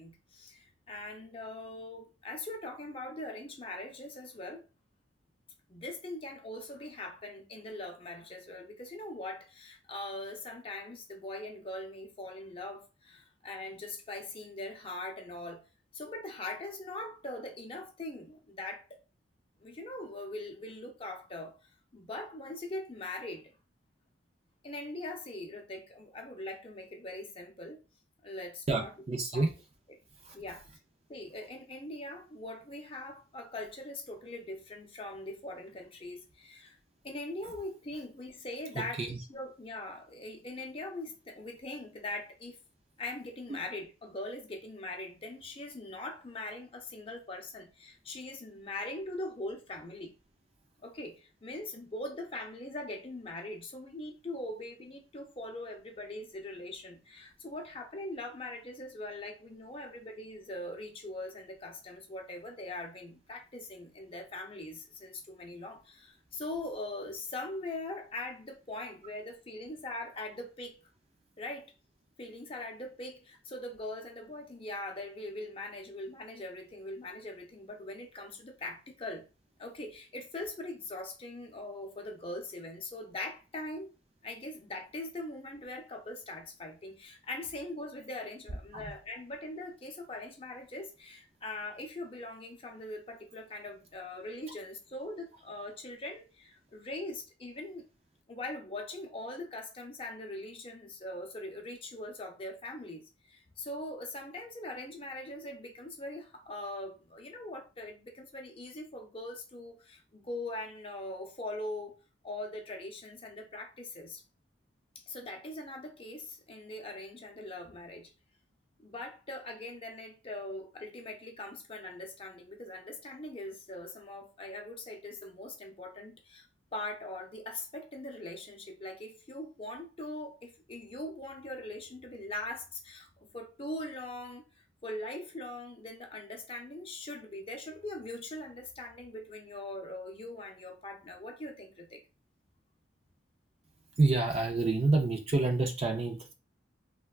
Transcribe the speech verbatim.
And uh, as you're talking about the arranged marriages as well, this thing can also be happen in the love marriage as well, because you know what, uh, sometimes the boy and girl may fall in love and just by seeing their heart and all. So but the heart is not uh, the enough thing that you know will will look after. But once you get married in India, see Ritik, I would like to make it very simple. Let's Yeah, not please say. complicate. Yeah. See, in India, what we have, our culture is totally different from the foreign countries. In India, we think, we say that if Okay. you're, yeah, in India, we, st- we think that if I am getting married, a girl is getting married, then she is not marrying a single person. She is marrying to the whole family. Okay, means both the families are getting married, so we need to obey, we need to follow everybody's relation. So, what happened in love marriages as well, like we know everybody's uh, rituals and the customs, whatever they are been practicing in their families since too many long. So, uh, somewhere at the point where the feelings are at the peak, right? Feelings are at the peak, so the girls and the boy think, yeah, that we will manage, we'll manage everything, we'll manage everything. But when it comes to the practical, okay, it feels very exhausting uh, for the girls even. So that time, I guess that is the moment where couple starts fighting. And same goes with the arranged um, uh, and but in the case of arranged marriages, uh, if you're belonging from the particular kind of uh, religion, so the uh, children raised even while watching all the customs and the religions, uh, sorry, rituals of their families. So sometimes in arranged marriages, it becomes very, uh, you know what, it becomes very easy for girls to go and uh, follow all the traditions and the practices. So that is another case in the arranged and the love marriage. But uh, again, then it uh, ultimately comes to an understanding, because understanding is uh, some of, I, I would say it is the most important part or the aspect in the relationship. Like if you want to, if you want your relation to be lasts for too long, for lifelong, then the understanding should be, there should be a mutual understanding between your uh, you and your partner. What do you think, Ritik? Yeah, I agree. You know, the mutual understanding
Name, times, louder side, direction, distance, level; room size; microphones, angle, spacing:
voice 1, 0.0-4.6 5.7-15.7 15.9-19.0 19.6-21.6 21.9-23.5 24.6-27.8 28.2-28.9 29.3-29.5 30.3-30.7 31.1-36.8 37.0-42.6 43.0-50.1 50.8-70.9 71.4-71.7 72.2-79.3 79.6-83.9 84.2-97.8 98.3-103.0 103.3-112.0 112.2-114.2 115.0-118.1 118.8-126.5 126.7-142.0, left 2 dB, 30° left, 0.6 m, -41 dB
voice 2, 28.7-29.5 30.2-30.4 38.8-39.2 88.7-88.8 144.0-146.3, right 3 dB, 30° right, 0.4 m, -28 dB
3.3 x 2.2 x 2.3 m
head